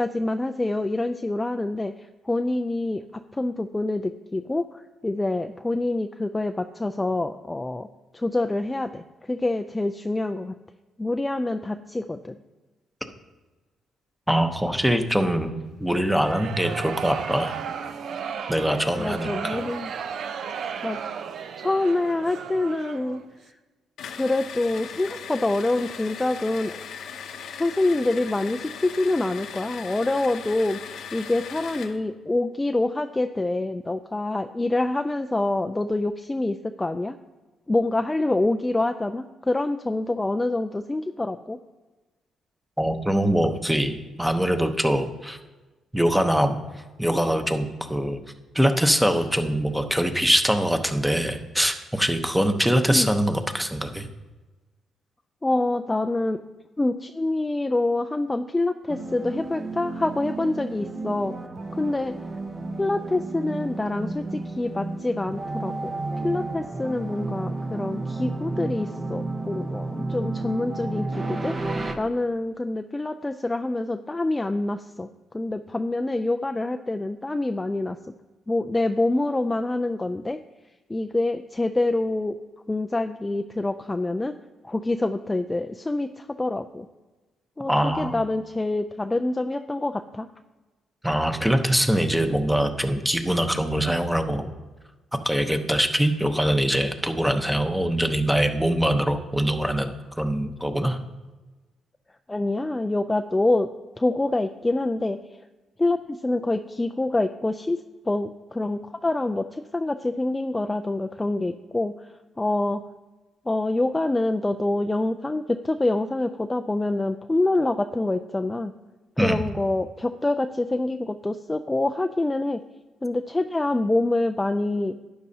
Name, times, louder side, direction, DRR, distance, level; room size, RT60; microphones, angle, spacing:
voice 1, 0.0-7.9 8.1-10.5 11.0-12.4 18.9-19.9 20.8-21.0 21.6-23.2 24.1-26.8 27.5-30.8 31.1-37.1 37.7-41.6 52.9-53.1 55.4-56.4 56.8-61.3 61.7-62.1 62.8-65.9 66.2-75.1 75.3-78.0 78.5-80.4 80.9-82.4 82.7-84.3 84.6-86.9 87.6-90.3 102.3-103.7 104.0-105.2 105.8-107.8 108.1-112.1 112.4-112.8 113.5-118.7 119.2-122.6 123.0-124.9, left 2 dB, 15° left, 8 dB, 0.3 m, -26 dB
voice 2, 14.3-15.5 15.8-17.5 18.5-19.6 42.8-45.4 45.9-46.6 47.0-48.2 48.5-54.1 87.7-88.1 91.0-94.5 95.1-101.0 119.2-119.5, equal, 5° right, 6 dB, 0.8 m, -23 dB
sound 1, 16.0-23.3, right 7 dB, 65° right, 0.5 m, -34 dB
sound 2, 24.0-32.0, left 7 dB, 75° left, 0.8 m, -39 dB
sound 3, 58.9-71.9, right 2 dB, 35° right, 0.9 m, -32 dB
11.5 x 9.5 x 2.8 m, 1.2 s
cardioid pair, 90°, 0 cm